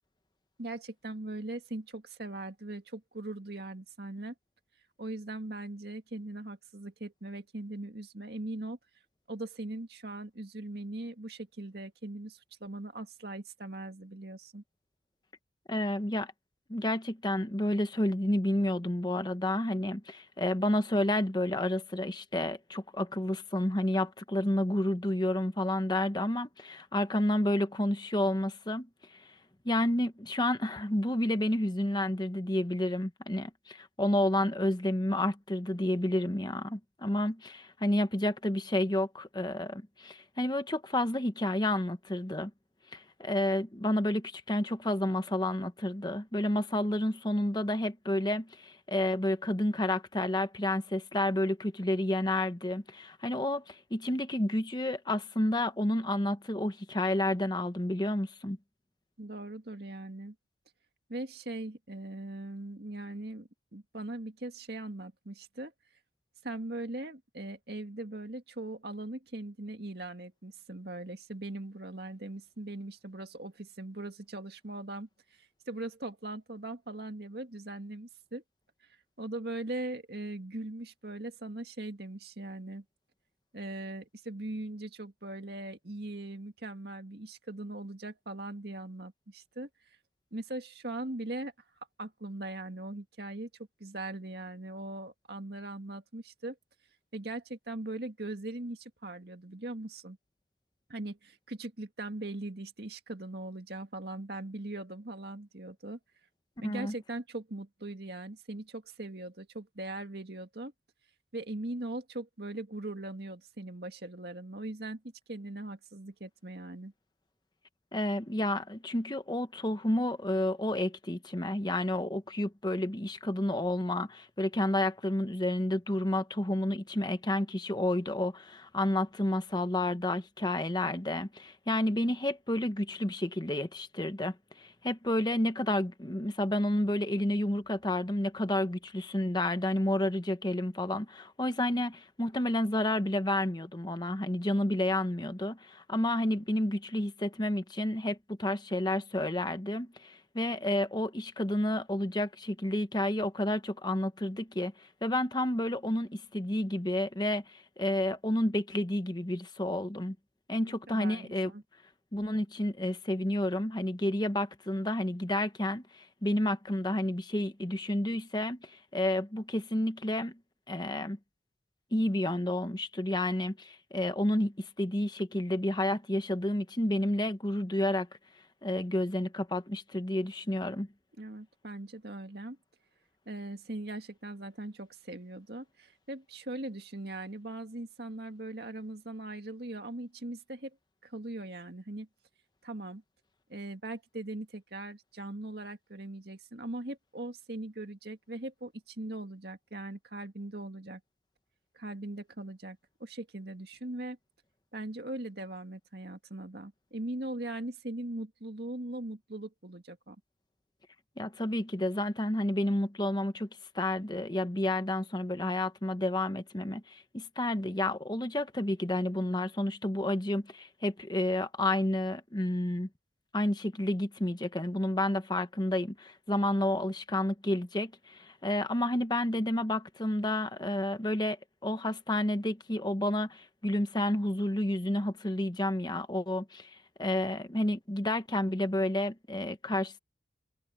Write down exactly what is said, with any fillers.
Gerçekten, böyle, seni çok severdi ve çok gurur duyardı seninle. O yüzden bence kendine haksızlık etme ve kendini üzme. Emin ol, o da senin şu an üzülmeni, bu şekilde kendini suçlamanı asla istemezdi, biliyorsun. Eee, ya, gerçekten böyle söylediğini bilmiyordum bu arada. Hani, eee, bana söylerdi böyle ara sıra, işte, "Çok akıllısın, hani, yaptıklarınla gurur duyuyorum." falan derdi ama arkamdan böyle konuşuyor olması, yani, şu an bu bile beni hüzünlendirdi diyebilirim. Hani, ona olan özlemimi arttırdı diyebilirim ya. Ama, hani, yapacak da bir şey yok. Eee, hani, böyle çok fazla hikâye anlatırdı. Eee, bana böyle küçükken çok fazla masal anlatırdı. Böyle masalların sonunda da hep böyle, eee, böyle kadın karakterler, prensesler böyle kötüleri yenerdi. Hani o içimdeki gücü aslında onun anlattığı o hikayelerden aldım, biliyor musun? Doğrudur, yani. Ve şey, emm, yani, bana bir kez şey anlatmıştı. Sen, böyle, eee, evde, böyle, çoğu alanı kendine ilan etmişsin, böyle. İşte, "Benim buralar." demişsin. "Benim, işte, burası ofisim, burası çalışma odam, işte, burası toplantı odam." falan diye, böyle, düzenlemişsin. O da, böyle, eee, gülmüş, böyle, sana şey demiş, yani, eee, işte, "Büyüyünce çok, böyle, iyi, mükemmel bir iş kadını olacak." falan diye anlatmıştı. Mesela şu an bile ha aklımda, yani, o hikâye çok güzeldi, yani. O anları anlatmıştı ve gerçekten, böyle, gözlerinin içi parlıyordu, biliyor musun? Hani, küçüklükten belliydi, işte, iş kadını olacağı falan, "Ben biliyordum." falan diyordu ve Evet. gerçekten çok mutluydu, yani. Seni çok seviyordu, çok değer veriyordu ve emin ol çok, böyle, gururlanıyordu senin başarılarınla. O yüzden hiç kendine haksızlık etme, yani. Eee, ya, çünkü o tohumu, ııı, o ekti içime. Yani, o okuyup böyle bir iş kadını olma, böyle kendi ayaklarımın üzerinde durma tohumunu içime eken kişi oydu o anlattığı masallarda, hikâyelerde. Yani, beni hep böyle güçlü bir şekilde yetiştirdi. Hep böyle ne kadar mesela ben onun böyle eline yumruk atardım, "Ne kadar güçlüsün." derdi. Hani, moraracak elim falan. Oysa, hani, muhtemelen zarar bile vermiyordum ona. Hani, canı bile yanmıyordu. Ama, hani, benim güçlü hissetmem için hep bu tarz şeyler söylerdi ve, eee, o iş kadını olacak şekilde hikâyeyi o kadar çok anlatırdı ki ve ben tam böyle onun istediği gibi ve, eee, onun beklediği gibi birisi oldum. En Ne çok da, hani, kadar eee, güzel. bunun için, eee, seviniyorum. Hani, geriye baktığında, hani, giderken benim hakkımda, hani, bir şey, düşündüyse, eee, bu kesinlikle, eee İyi bir yönde olmuştur. Yani, eee, onun istediği şekilde bir hayat yaşadığım için benimle gurur duyarak, eee, gözlerini kapatmıştır diye düşünüyorum. Evet, bence de öyle. Eee, seni gerçekten zaten çok seviyordu ve şöyle düşün, yani, bazı insanlar, böyle, aramızdan ayrılıyor ama içimizde hep kalıyor, yani. Hani, tamam, eee, belki dedeni tekrar canlı olarak göremeyeceksin ama hep o seni görecek ve hep o içinde olacak, yani, kalbinde olacak, kalbinde kalacak. O şekilde düşün ve bence öyle devam et hayatına da. Emin ol, yani, senin mutluluğunla mutluluk bulacak o. Ya, tabii ki de zaten, hani, benim mutlu olmamı çok isterdi. Ya, bir yerden sonra, böyle, hayatıma devam etmemi isterdi. Ya, olacak tabii ki de, hani, bunlar. Sonuçta bu acı hep, eee, aynı, ımm, aynı şekilde gitmeyecek. Hani, bunun ben de farkındayım. Zamanla o alışkanlık gelecek. Eee, ama, hani, ben dedeme baktığımda, eee, böyle, o hastanedeki o bana gülümseyen huzurlu yüzünü hatırlayacağım ya. O, eee, hani, giderken bile, böyle, eee, karşı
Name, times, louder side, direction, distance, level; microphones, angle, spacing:
voice 1, 0.6-4.3 5.0-8.8 9.3-14.6 59.2-60.4 61.1-65.7 66.4-78.4 79.2-82.8 83.5-89.7 90.3-91.5 92.0-93.5 93.8-96.6 97.1-100.2 100.9-106.0 106.6-110.7 111.3-115.0 115.3-116.9 160.9-161.6 181.2-182.6 183.3-190.7 191.0-192.1 192.6-193.0 193.5-201.0 201.7-204.2 204.7-210.2, right 2 dB, 60° right, 2.0 m, -40 dB
voice 2, 15.7-16.3 16.7-29.3 29.6-42.5 42.9-58.6 106.6-106.9 117.9-160.1 160.5-161.5 162.1-170.4 170.7-171.2 171.9-178.1 178.6-180.9 211.2-213.5 213.7-222.9 223.3-231.4 231.6-240.0, left 1 dB, 25° left, 1.1 m, -30 dB
head